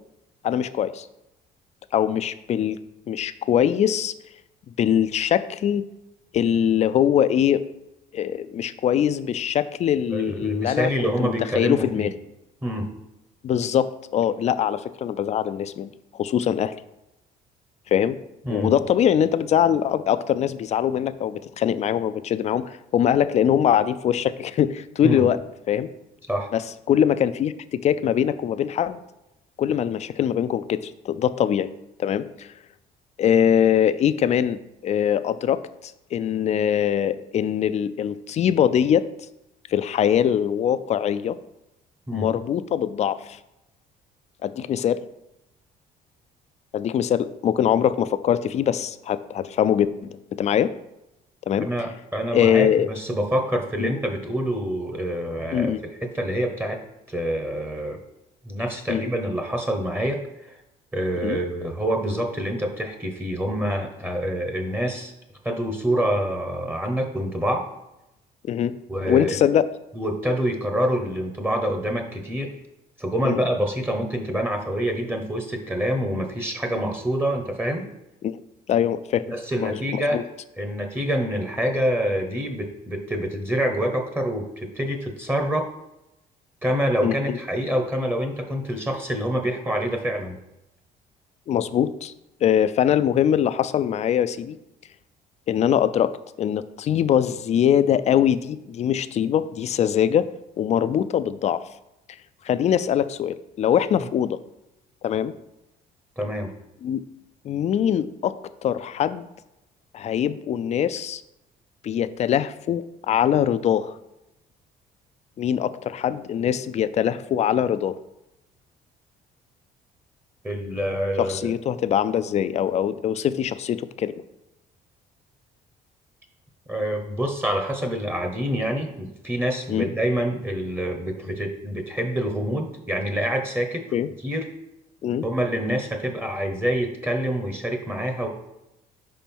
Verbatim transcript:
انا مش كويس، او مش بال مش كويس بالشكل اللي هو ايه، آه، مش كويس بالشكل اللي انا المثالي اللي كنت هما متخيله في بيتكلموا فيه. دماغي. مم. بالظبط. اه لا على فكره انا بزعل الناس مني خصوصا اهلي، فاهم؟ وده مم. الطبيعي ان انت بتزعل أك- اكتر ناس بيزعلوا منك او بتتخانق معاهم او بتشد معاهم هم اهلك، لان هم قاعدين في وشك طول مم. الوقت، فاهم؟ صح. بس كل ما كان في احتكاك ما بينك وما بين حد، كل ما المشاكل ما بينكم كترت. ده الطبيعي، تمام. آه ايه كمان، آه ادركت ان آه ان ال- الطيبة ديت في الحياة الواقعية مم. مربوطة بالضعف. اديك مثال، اديك مثال ممكن عمرك ما فكرت فيه بس هت... هتفهمه جدا. انت معايا؟ تمام. انا انا معاك، آه... بس بفكر في اللي م- انت بتقوله. آه، في م- الحته اللي هي بتاعت آه، نفس م- تقريبا اللي حصل معايا. م- آه، هو بالظبط اللي انت بتحكي فيه. هما آه، الناس خدوا صوره عنك وانطباع، م- وانت و- صدقت. وابتدوا يكرروا الانطباع ده قدامك كتير في جمل م- بقى بسيطه، ممكن تبان عفويه جدا في وسط الكلام ومفيش حاجه مقصوده، انت فاهم. م- ايوه فاهم. بس مظ- النتيجة مظبوط. النتيجة إن الحاجة دي بت بت بتتزرع جواك أكتر، وبتبتدي تتسرب كما لو م- كانت م- حقيقة، وكما لو أنت كنت الشخص اللي هما بيحكوا عليه ده فعلا. مظبوط. آه... فانا المهم اللي حصل معايا يا سيدي ان انا ادركت ان الطيبة الزيادة قوي دي دي مش طيبة، دي سذاجة ومربوطة بالضعف. خليني اسألك سؤال، لو احنا في أوضة، تمام، تمام. مين اكتر حد هيبقوا الناس بيتلهفوا على رضاه؟ مين اكتر حد الناس بيتلهفوا على رضاه؟ ال- شخصيته هتبقى عاملة ازاي؟ او او اوصف لي شخصيته بكلمة. آه، بص، على حسب اللي قاعدين يعني. في ناس بت- امم دايما ال- بت بت بتحب الغموض، يعني اللي قاعد ساكت اوكي. كتير امم هما اللي الناس هتبقى عايزاه يتكلم ويشارك معاها.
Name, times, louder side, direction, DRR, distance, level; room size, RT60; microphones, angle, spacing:
voice 1, 0.4-1.1 1.9-2.8 3.1-4.1 4.8-5.9 6.3-7.6 8.1-12.1 13.4-16.8 17.9-18.2 18.5-25.4 25.7-25.9 26.5-29.0 29.6-31.7 32.0-32.5 33.2-39.1 39.7-41.4 42.1-43.4 44.4-45.0 46.7-50.7 51.5-51.7 52.3-52.9 53.8-53.9 55.5-55.8 58.9-59.0 61.2-61.4 68.5-68.7 69.1-69.6 73.2-73.4 78.2-78.4 78.7-79.2 79.6-79.8 80.1-80.2 87.0-87.4 91.5-92.1 92.4-94.6 95.5-100.3 100.6-101.6 102.4-104.4 105.0-105.3 106.8-107.0 107.4-108.4 108.6-109.3 109.9-111.2 111.8-113.9 115.4-118.0 121.2-124.1 129.7-129.9 133.9-134.1 135.0-135.3, left 9 dB, 40° left, 13 dB, 0.4 m, -22 dB
voice 2, 10.1-12.1 12.6-12.8 18.5-18.7 25.0-25.2 26.3-26.5 42.1-42.3 51.6-56.8 57.1-58.0 58.4-60.2 60.5-60.6 60.9-65.1 65.4-67.7 68.9-69.4 69.9-72.6 73.0-77.8 79.2-80.2 80.6-85.7 86.6-90.4 106.2-106.5 120.4-121.5 126.7-133.9 134.2-134.5 135.2-138.3, equal, 10° right, 3 dB, 0.9 m, -26 dB
5.1 x 4.4 x 5.4 m, 0.90 s
cardioid pair, 110°, 17 cm